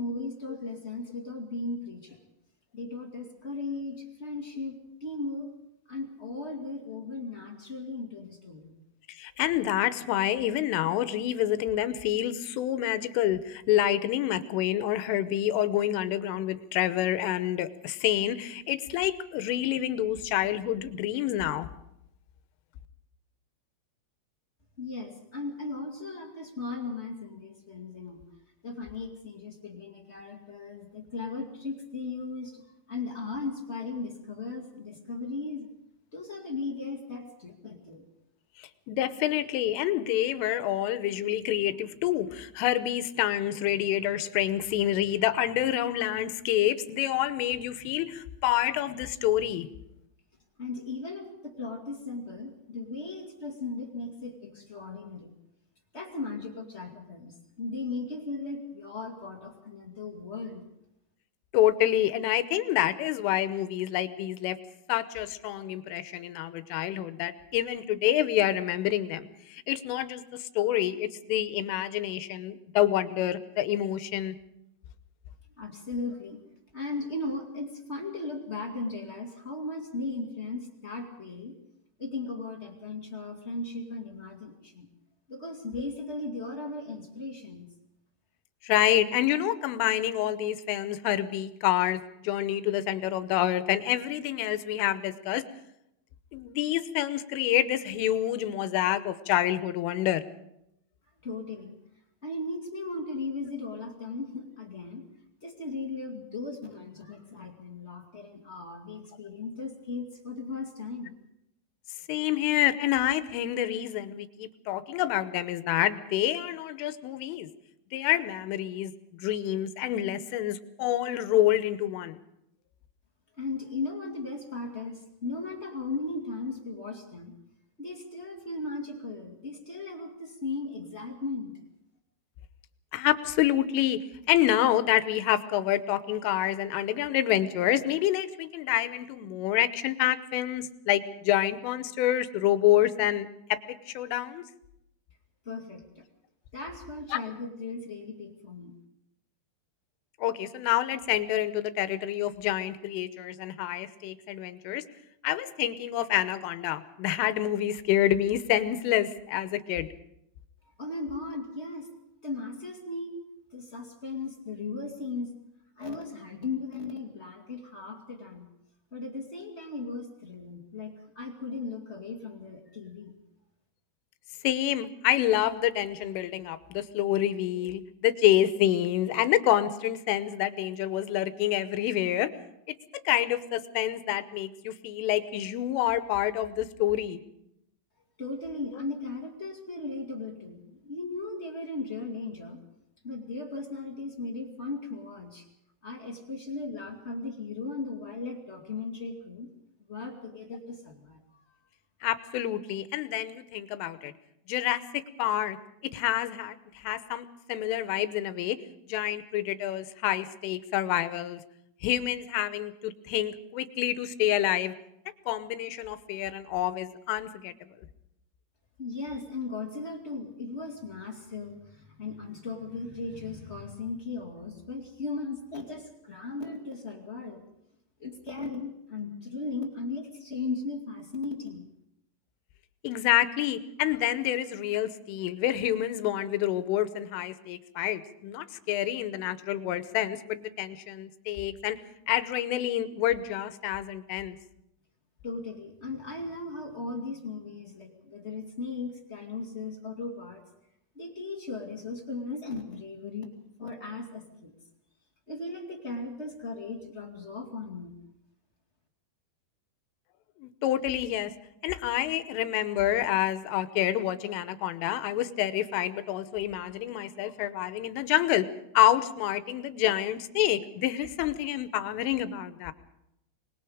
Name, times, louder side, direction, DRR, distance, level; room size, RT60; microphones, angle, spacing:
voice 1, 0.0-2.2 2.7-5.5 5.9-8.7 24.8-28.2 28.6-32.6 32.9-35.7 36.1-38.0 50.6-55.3 55.9-60.7 75.6-76.4 76.7-81.5 82.0-84.9 85.3-87.7 101.2-101.8 102.2-105.0 105.4-111.1 123.4-127.3 127.8-131.5 145.4-146.0 146.5-148.7 160.8-161.9 162.2-163.1 163.5-165.3 165.8-168.5 168.9-173.1 188.2-192.6 193.0-195.5 195.8-199.5 199.9-201.2 218.8-227.4 228.0-231.7 245.2-250.4 250.9-253.3 253.6-254.5 255.3-257.9, left 3 dB, 45° left, 1 dB, 0.8 m, -37 dB
voice 2, 9.1-21.7 38.6-49.7 61.5-64.6 64.9-74.4 88.6-95.4 96.3-100.3 112.1-117.5 117.9-122.2 132.9-143.6 143.9-144.4 147.1-147.2 150.2-154.8 155.2-159.9 174.4-182.3 182.9-187.2 202.0-204.1 204.5-205.6 205.9-208.6 208.9-211.4 211.8-214.7 215.3-217.5 232.8-241.8 242.1-244.4 260.4-261.3 261.6-268.5 268.8-272.7, left 13 dB, 85° left, 12 dB, 3.5 m, -27 dB
25.5 x 20.5 x 5.0 m, 0.80 s
omnidirectional pair, 5.6 m